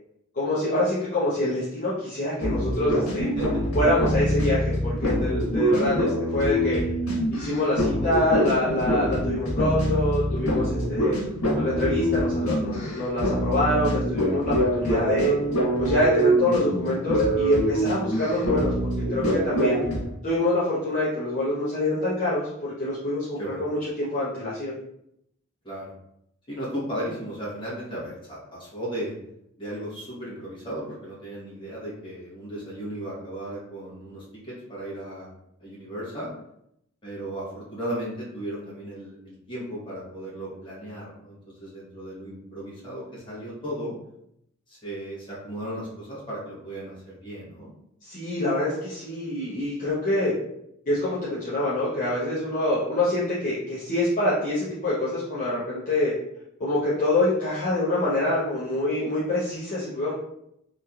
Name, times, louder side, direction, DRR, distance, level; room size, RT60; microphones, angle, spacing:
voice 1, 0.3-3.3 3.7-6.8 7.3-11.1 11.5-15.3 15.8-19.8 20.2-24.8 48.0-50.3 50.9-56.1 56.6-60.1, left 1 dB, 40° left, -10 dB, 0.7 m, -26 dB
sound 1, 2.4-20.1, equal, 85° left, 1.2 m, -25 dB
voice 2, 3.4-3.7 5.9-6.2 23.4-23.6 25.6-25.9 26.5-29.1 29.6-35.3 35.6-36.3 37.0-43.9 44.7-47.7, right 1 dB, 25° left, -7 dB, 1.2 m, -35 dB
3.1 x 2.7 x 2.4 m, 0.77 s
head